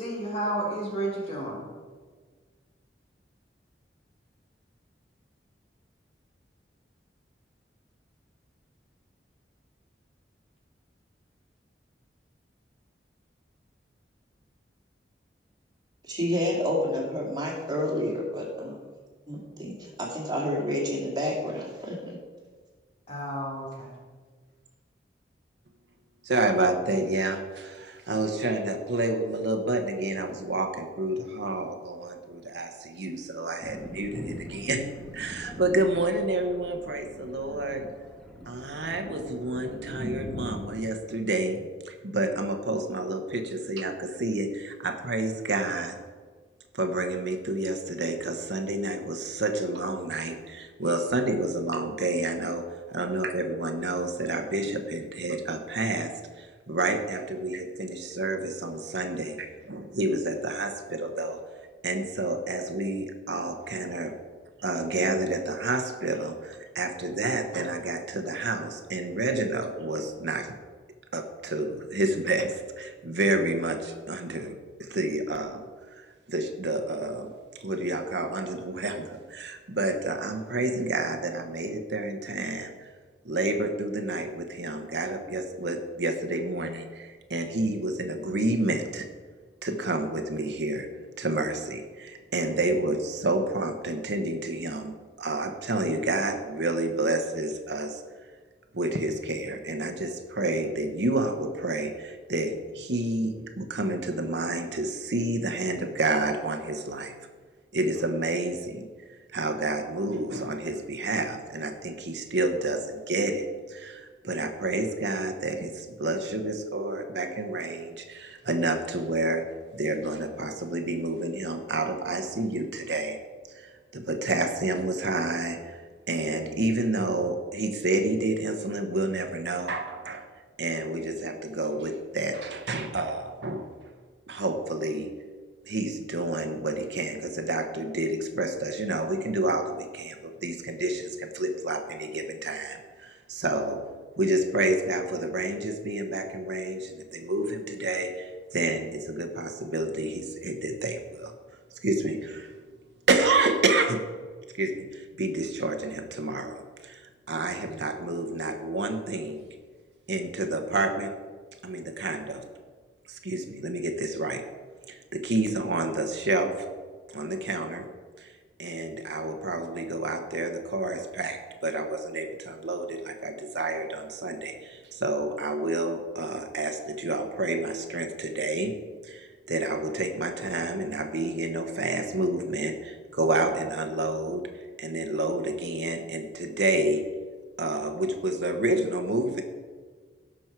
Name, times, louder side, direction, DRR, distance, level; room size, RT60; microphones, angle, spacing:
voice 1, 0.0-1.6 23.1-23.9, right 1 dB, 35° left, -4 dB, 3.9 m, -31 dB
voice 2, 16.1-18.8 19.3-22.2, left 1 dB, 25° right, -2 dB, 2.5 m, -29 dB
voice 3, 26.2-37.9 38.5-46.0 46.7-61.4 61.8-64.2 64.6-70.5 71.1-75.7 76.0-77.3 77.6-82.9 83.2-89.1 89.6-98.0 98.7-107.1 107.7-108.9 109.3-123.2 123.5-130.3 130.6-133.7 134.3-135.1 135.7-143.8 144.2-151.3 151.8-152.5 153.1-154.0 154.5-157.0 157.3-159.5 160.1-161.1 161.6-162.4 163.1-164.4 164.9-166.7 167.1-167.9 168.2-168.3 168.6-178.8 179.0-184.4 184.8-187.0 187.6-189.4, right 2 dB, 70° right, 6 dB, 1.0 m, -29 dB
Thunder, 33.6-40.8, equal, 5° left, 1.6 m, -41 dB
16.5 x 6.3 x 4.6 m, 1.5 s
head